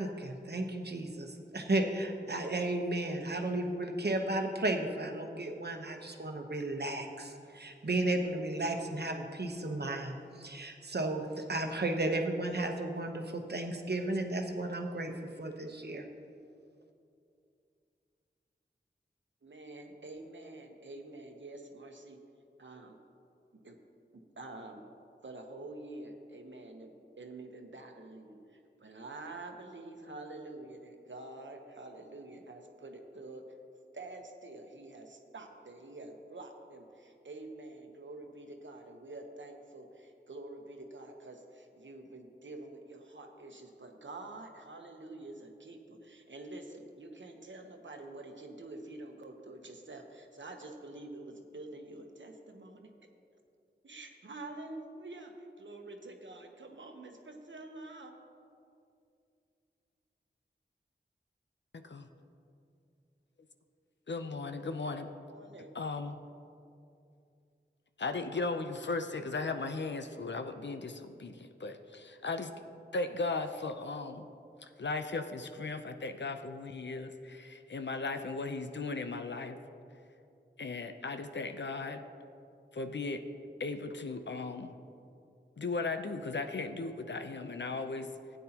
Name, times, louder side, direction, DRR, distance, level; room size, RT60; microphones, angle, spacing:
voice 1, 0.0-15.1 15.4-16.0, right 2 dB, 60° right, 4 dB, 1.0 m, -34 dB
voice 2, 19.4-22.2 22.6-23.0 23.5-23.8 24.1-24.8 25.2-33.6 33.9-53.1 53.8-58.1 65.3-65.7, right 2 dB, 85° right, 3 dB, 1.0 m, -47 dB
voice 3, 61.7-62.1 64.1-65.1 65.7-66.2 68.0-72.5 72.9-74.3 74.8-79.6 80.6-82.0 82.7-83.2 83.6-84.7 85.6-88.1, left 3 dB, 70° left, 7 dB, 0.6 m, -37 dB
15.5 x 9.2 x 2.9 m, 2.5 s
wide cardioid pair, 50°, 19 cm